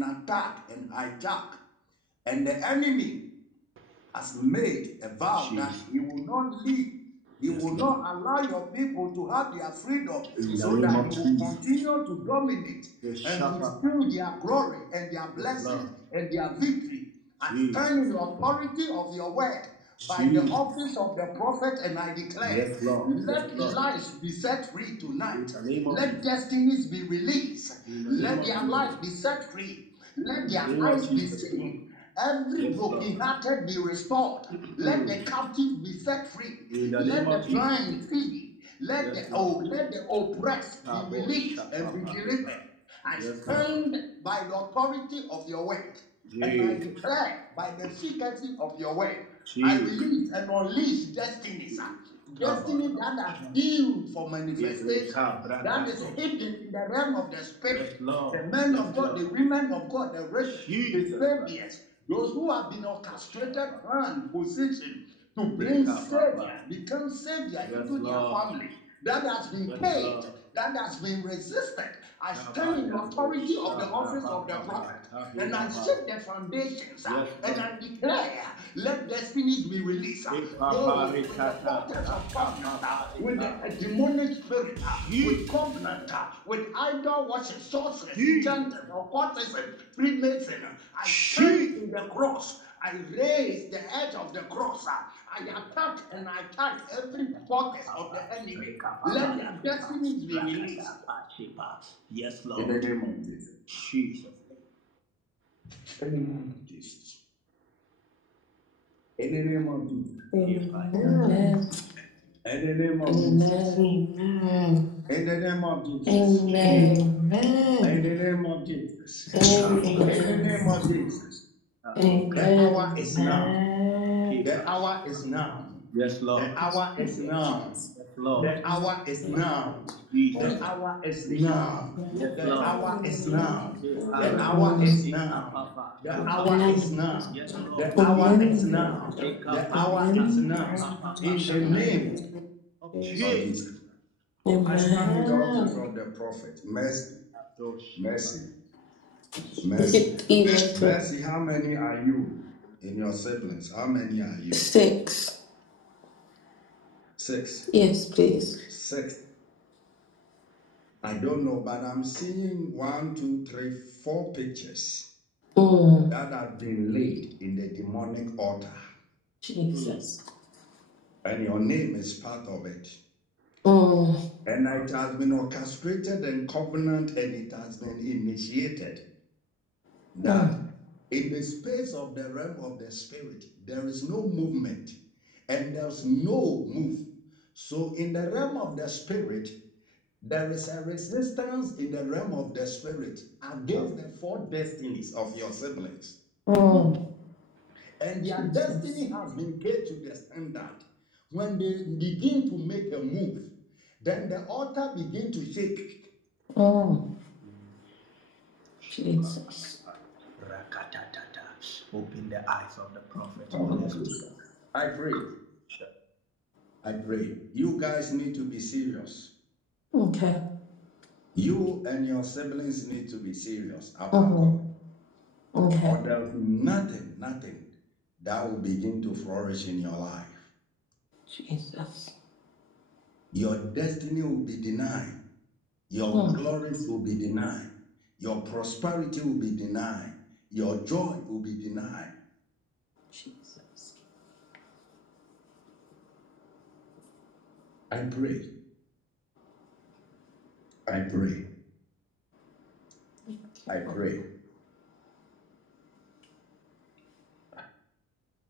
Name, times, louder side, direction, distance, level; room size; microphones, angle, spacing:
voice 1, 0.0-1.4 2.3-3.2 4.1-6.9 7.4-10.3 10.6-12.8 13.0-17.0 17.4-19.6 20.0-22.6 23.0-25.4 25.9-29.8 30.2-34.4 34.8-42.6 42.9-45.9 46.4-49.2 49.6-51.9 52.3-55.2 55.6-57.9 58.3-60.6 60.9-61.7 62.1-65.0 65.4-68.7 69.0-70.1 70.5-80.4 80.7-98.7 99.0-100.8 102.6-103.4 103.7-103.8 105.9-107.2 109.2-110.0 112.4-113.4 113.6-113.7 115.1-116.4 117.8-119.3 120.1-121.1 121.3-121.4 122.4-123.6 124.4-125.8 126.4-127.8 128.3-129.9 130.4-131.9 132.3-133.8 134.2-135.6 136.0-139.1 139.5-140.8 141.2-142.1 143.2-143.5 144.7-146.3 146.6-147.1 148.0-148.5 149.6-150.0 150.7-152.3 152.8-154.6 157.2-157.6 158.7-159.1 161.0-165.0 166.1-168.9 171.2-173.0 174.5-178.9 180.1-180.5 181.1-184.8 185.5-187.0 187.6-189.4 190.2-193.1 193.4-196.1 197.7-200.7 201.3-203.4 204.0-205.7 213.5-214.2 214.7-215.2 216.8-219.3 221.3-224.5 225.8-227.6 228.2-230.4 233.3-235.2 235.9-237.7 238.2-240.1 240.5-242.1 247.9-248.4 250.9-251.4 253.7-254.2 257.6-257.7, left 1 dB, 15° left, 0.8 m, -30 dB
voice 2, 5.4-5.8 7.5-7.8 10.4-11.6 13.0-13.9 15.4-15.9 17.5-17.8 20.0-20.6 22.4-23.8 25.3-26.2 27.9-28.7 30.4-31.3 32.6-33.1 34.8-35.3 36.7-37.6 39.0-39.5 40.9-41.5 41.8-42.6 43.2-43.8 46.2-47.1 47.8-47.9 49.5-49.9 51.7-52.0 52.4-52.8 54.6-56.3 57.7-59.2 60.4-61.5 63.1-63.8 65.5-66.5 67.6-68.5 69.7-70.2 72.3-75.9 77.1-77.7 80.3-83.6 84.8-85.4 88.2-88.5 91.0-91.7 95.5-95.6 96.1-96.2 97.9-98.3 98.5-99.5 99.8-100.0 100.3-100.5 100.8-102.8 103.7-104.3 110.5-111.1 116.5-116.9 119.6-120.0 121.8-122.5 124.3-124.9 125.9-126.6 127.2-127.4 128.2-128.5 130.1-130.8 131.3-131.8 132.1-132.7 133.8-134.7 135.0-136.7 137.3-137.9 138.2-138.4 139.2-141.8 143.0-143.5 147.3-148.3 169.7-170.0 174.8-174.9 193.7-193.8 196.7-197.0 207.4-207.7 208.8-209.3 209.9-213.9 215.1-215.2 215.7-215.9, right 5 dB, 45° right, 0.5 m, -31 dB
sound 1, 80.5-86.2, right 3 dB, 75° right, 0.7 m, -41 dB
voice 3, 110.3-111.6 113.8-114.9 116.6-118.1 119.3-120.9 122.0-122.5 123.1-124.4 126.6-126.8 128.4-128.9 129.2-129.4 130.3-130.6 132.0-132.1 132.5-135.0 137.1-137.3 137.5-137.7 138.7-139.3 140.6-142.2 142.9-143.3 144.7-145.8 149.3-149.9 150.4-150.6, left 5 dB, 90° left, 0.6 m, -27 dB
voice 4, 110.9-111.6 112.0-112.1 113.1-113.8 116.1-117.2 119.3-120.5 122.0-123.0 127.0-127.1 127.4-127.5 132.2-132.6 134.2-134.9 136.1-136.9 138.0-138.8 139.7-140.5 144.5-145.1 149.8-150.9 154.5-155.3 157.7-158.7 162.1-162.3 165.6-166.1 169.4-170.2 173.6-174.3 180.2-180.5 196.5-197.0 198.4-198.5 206.6-207.0 208.9-209.8 213.1-213.2 213.5-213.8 219.9-220.4 224.1-224.5 225.5-226.0 231.3-232.1 236.1-236.4 243.1-243.2 253.3-253.4 253.9-254.0, left 5 dB, 45° left, 0.4 m, -23 dB
3.2 x 3.2 x 3.3 m
cardioid pair, 90°, 30 cm